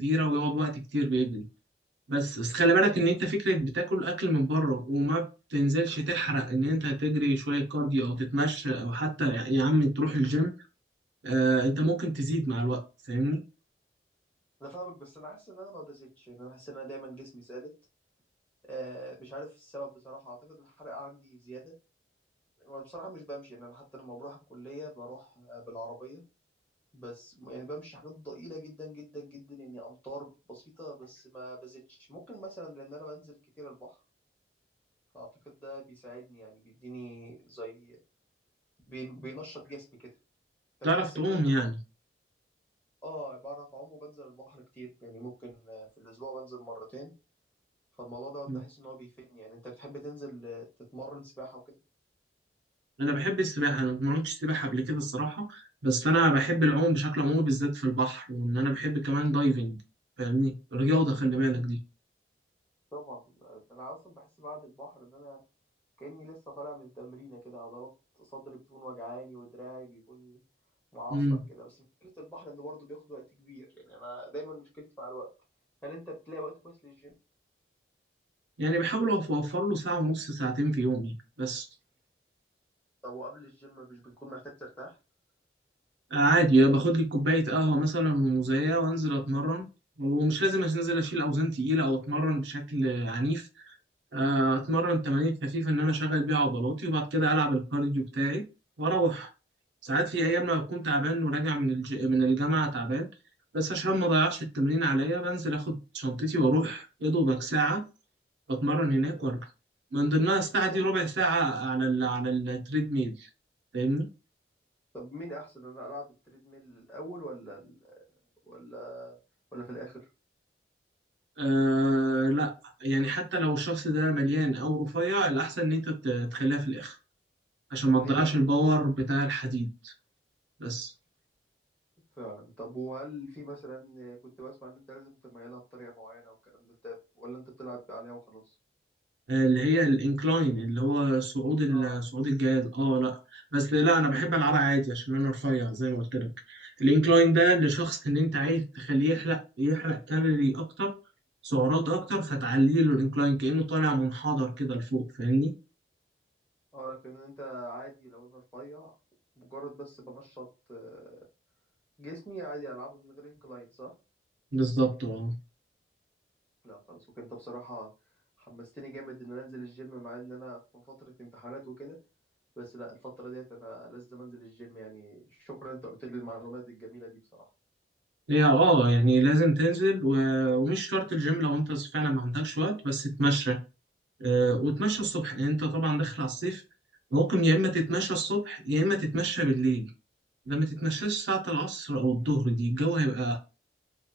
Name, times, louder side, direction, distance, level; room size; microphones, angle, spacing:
voice 1, 0.0-1.4 2.1-5.3 5.5-10.5 11.2-12.8 13.1-13.4 40.8-41.8 48.5-48.6 53.0-59.8 60.2-61.8 71.1-71.4 78.6-81.7 86.1-89.6 90.0-93.8 94.1-98.5 98.8-99.3 99.8-103.1 103.5-107.8 108.5-109.4 109.9-113.3 113.7-114.1 121.4-122.5 122.8-127.0 127.7-129.9 130.6-130.9 139.3-150.9 151.4-155.5 164.5-165.3 178.3-183.6 184.2-186.6 187.1-189.9 190.5-193.4, right 1 dB, 85° right, 0.7 m, -26 dB
voice 2, 14.6-17.7 18.7-21.7 22.6-26.2 26.9-34.0 35.1-38.0 38.9-40.1 40.8-41.7 43.0-47.1 48.0-50.6 50.9-51.6 62.9-65.4 66.0-67.9 68.2-70.4 70.9-75.3 75.8-77.2 83.0-84.9 110.7-110.8 114.9-118.0 118.5-119.2 119.5-120.0 128.0-128.3 132.2-138.5 141.7-141.9 156.7-158.9 159.4-161.2 162.0-163.9 166.6-167.9 168.4-172.0 172.6-177.5, right 1 dB, 10° left, 0.9 m, -43 dB
2.8 x 2.4 x 2.2 m
head